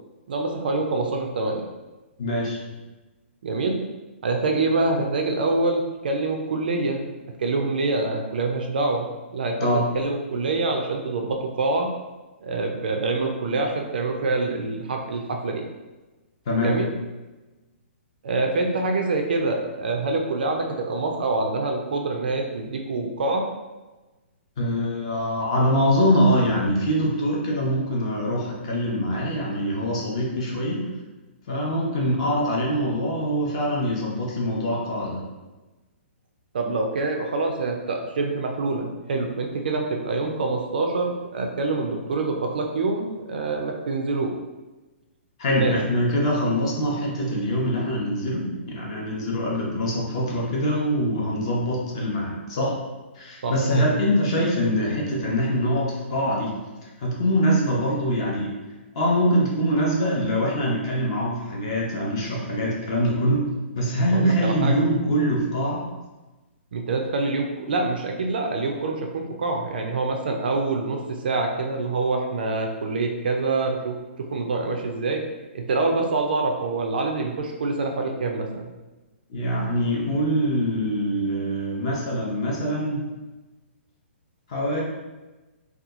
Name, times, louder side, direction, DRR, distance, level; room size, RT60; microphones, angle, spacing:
voice 1, 0.3-1.6 3.4-3.8 4.2-7.0 7.4-11.9 12.4-15.7 16.6-16.9 18.2-23.5 36.5-44.3 45.6-45.8 53.4-53.9 64.1-64.7 66.7-74.0 74.3-75.2 75.5-78.7, right 3 dB, 45° right, 2 dB, 0.4 m, -26 dB
voice 2, 2.2-2.6 9.6-9.8 16.5-16.8 24.6-30.8 31.5-35.2 45.4-52.8 53.1-56.5 56.8-58.5 58.9-63.5 63.8-65.8 79.3-83.0 84.5-84.8, equal, 25° left, -3 dB, 0.6 m, -24 dB
2.8 x 2.2 x 3.5 m, 1.1 s
hypercardioid pair, 180°, 7 cm